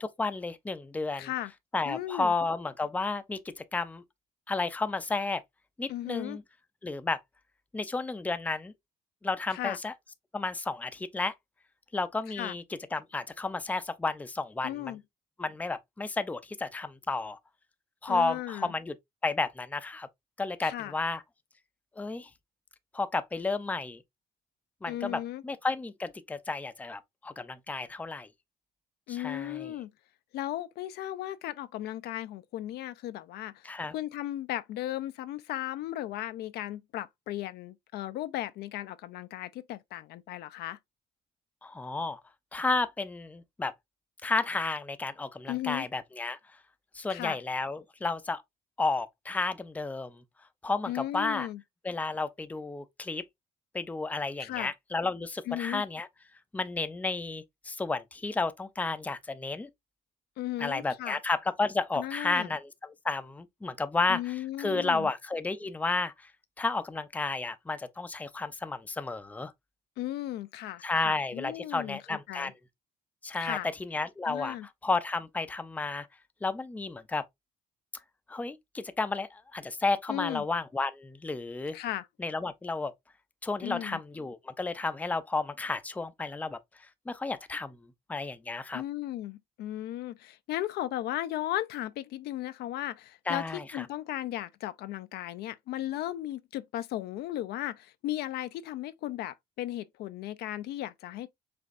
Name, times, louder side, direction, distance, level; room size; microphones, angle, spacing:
voice 1, 0.0-1.3 1.7-4.0 4.5-5.4 5.8-6.4 6.8-7.2 7.7-8.7 9.2-9.9 10.3-11.3 11.9-12.6 12.9-14.9 15.4-17.4 18.0-18.9 19.2-20.1 20.4-21.2 22.0-22.3 22.9-24.0 24.8-28.3 29.1-29.7 33.6-33.9 41.6-42.2 42.5-43.7 44.2-46.4 46.9-48.4 48.8-50.2 50.6-51.5 51.8-53.2 53.7-56.1 56.5-59.7 60.6-66.3 66.6-69.5 70.8-72.5 73.2-74.6 74.8-76.1 76.4-77.2 78.3-81.8 82.2-82.9 83.4-86.6 87.1-87.8 88.1-88.8 93.3-93.9, left 3 dB, 10° left, 0.4 m, -32 dB
voice 2, 1.2-1.5 1.8-2.3 5.9-6.4 9.5-9.8 12.4-12.5 14.6-15.0 18.1-18.7 20.6-20.9 24.9-25.4 29.1-29.9 30.3-40.8 45.5-45.9 47.1-47.4 50.9-51.6 54.4-54.7 55.5-55.8 60.4-61.2 61.9-62.5 64.1-65.1 70.0-72.5 73.4-73.7 74.2-74.7 80.1-80.4 81.7-82.1 83.6-84.0 88.7-101.3, left 14 dB, 70° left, 0.4 m, -36 dB
5.1 x 3.3 x 2.5 m
cardioid pair, 110°, 17 cm